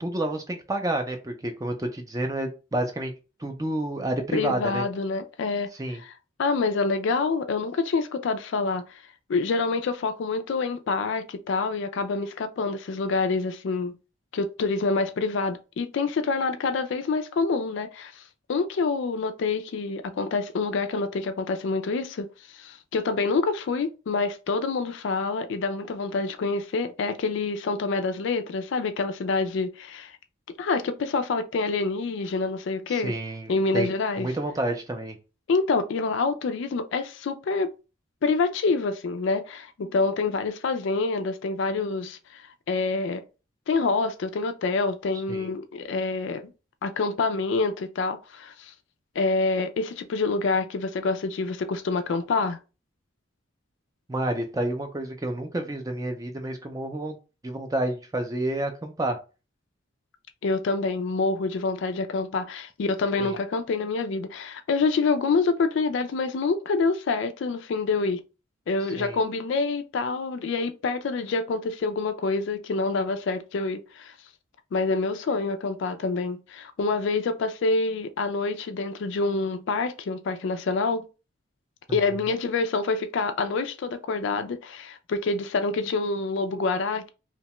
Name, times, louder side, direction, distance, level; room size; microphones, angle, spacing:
voice 1, 0.0-3.1 3.4-4.8 5.8-6.0 32.9-33.9 34.2-35.2 45.3-45.5 54.1-57.2 57.4-59.2 63.2-63.3 69.0-69.2 81.9-82.0, right 1 dB, 15° right, 0.4 m, -29 dB
voice 2, 4.3-5.7 6.0-6.1 6.4-8.9 9.3-13.9 14.3-18.2 18.5-22.3 22.5-30.2 30.6-33.1 33.5-34.3 35.5-37.7 38.2-43.2 43.7-46.4 46.8-48.7 49.2-52.6 60.4-68.2 68.7-74.1 74.7-81.0 81.9-87.1, left 4 dB, 60° left, 0.3 m, -27 dB
2.8 x 2.2 x 2.9 m
head